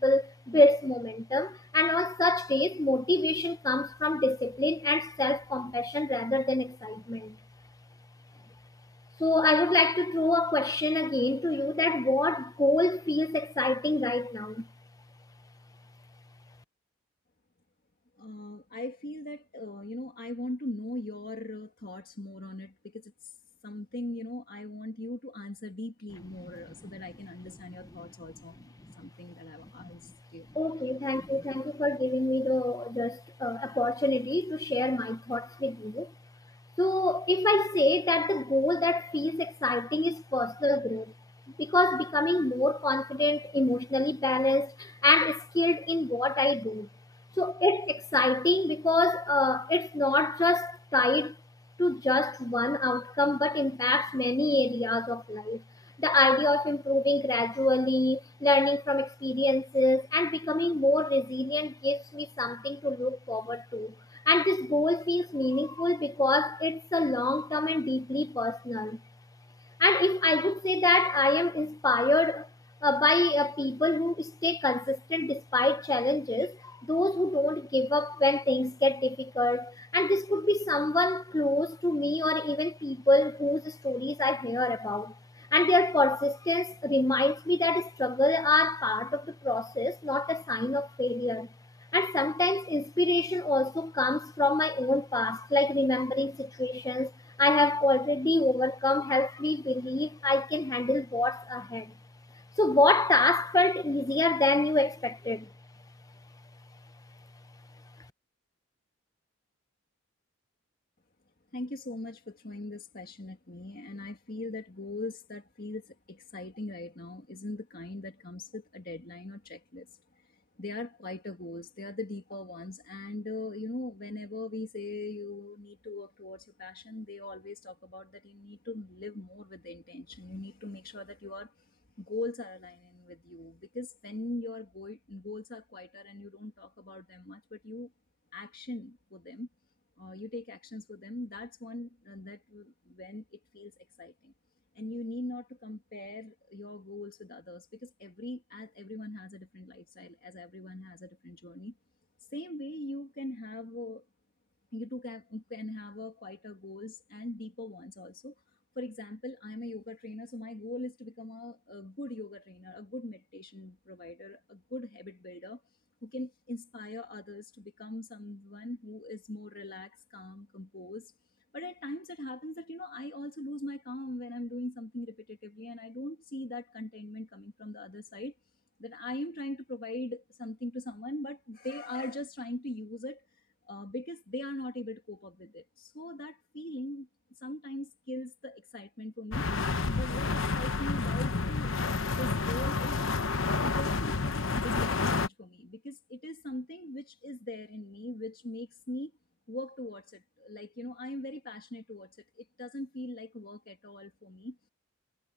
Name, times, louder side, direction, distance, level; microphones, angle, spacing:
voice 1, 0.0-7.4 9.2-14.7 26.4-26.5 29.6-29.7 30.5-36.1 36.8-41.1 41.6-46.9 47.4-51.4 51.8-55.6 56.0-69.0 69.8-72.5 72.8-91.5 91.9-97.1 97.4-101.9 102.6-105.5, left 2 dB, 15° left, 0.7 m, -26 dB
voice 2, 18.2-23.3 23.6-30.5 111.5-131.7 132.0-137.9 138.3-139.5 140.0-143.7 144.0-144.3 144.8-151.7 152.3-154.0 154.7-158.3 158.8-165.6 166.0-171.1 171.5-178.3 178.8-183.2 183.7-187.1 187.4-189.4 189.9-193.2 193.6-199.1 199.5-204.6, left 2 dB, 40° left, 1.8 m, -41 dB
sound 1, 189.3-195.3, left 4 dB, 65° left, 1.0 m, -29 dB
head